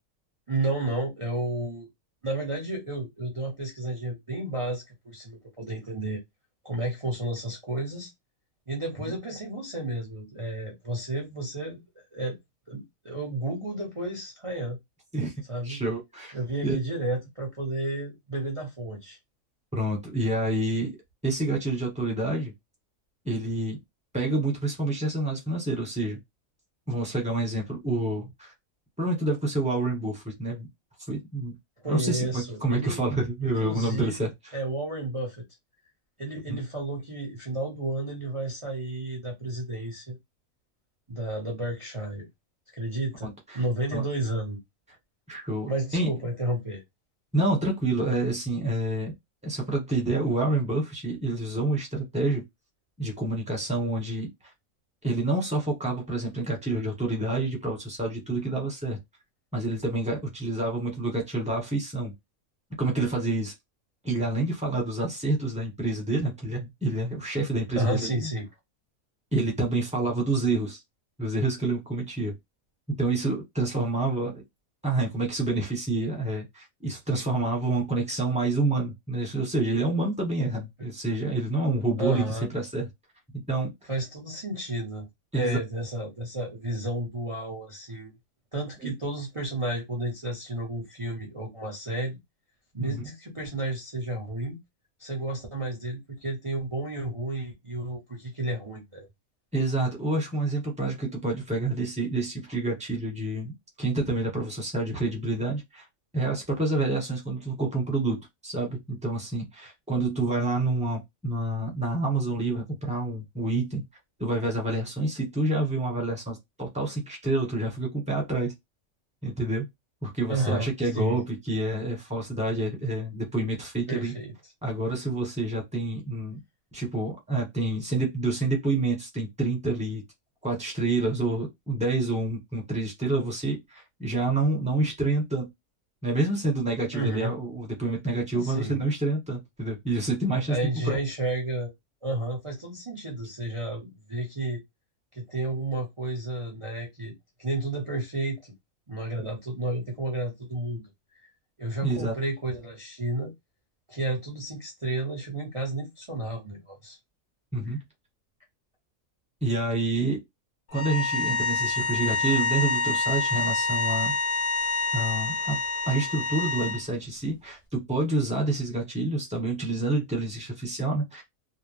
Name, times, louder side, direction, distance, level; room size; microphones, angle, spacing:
voice 1, 0.5-1.9 2.2-6.2 6.6-8.1 8.7-12.4 12.7-14.8 15.5-15.8 16.3-19.2 31.8-33.0 33.4-34.3 34.5-35.4 36.2-40.2 41.1-42.3 42.7-44.6 45.7-46.8 67.7-68.5 82.0-82.5 83.9-85.1 85.3-88.1 88.5-92.2 92.7-94.6 95.0-99.1 120.3-120.7 120.9-121.2 123.9-124.3 136.9-137.3 138.3-138.8 140.5-141.7 142.0-144.6 145.1-147.1 147.4-148.4 148.9-150.8 151.6-153.3 153.9-157.0, right 1 dB, 30° right, 0.6 m, -31 dB
voice 2, 15.6-16.4 16.6-16.8 19.7-20.9 21.2-22.5 23.2-23.8 24.1-26.2 26.9-28.5 29.0-30.7 31.1-31.5 31.9-34.3 36.5-36.6 43.2-43.6 43.9-44.0 45.3-46.1 47.3-49.1 49.4-52.4 53.0-54.3 55.0-59.0 59.5-62.1 62.8-63.5 64.0-68.1 69.3-70.8 71.2-72.3 72.9-74.4 74.8-82.2 82.5-82.9 83.5-83.7 85.3-85.6 88.8-88.9 92.8-93.0 99.5-105.8 106.1-108.2 108.4-113.8 114.2-118.5 119.2-119.7 120.0-124.1 124.6-126.4 126.7-130.0 130.4-135.5 136.0-140.6 140.9-141.0 151.8-152.2 157.5-157.8 159.4-160.2 160.7-164.1 164.9-165.6 165.9-171.2, right 2 dB, 5° right, 1.0 m, -28 dB
sound 1, 160.7-166.8, left 4 dB, 60° left, 0.4 m, -27 dB
2.5 x 2.0 x 3.2 m
omnidirectional pair, 1.4 m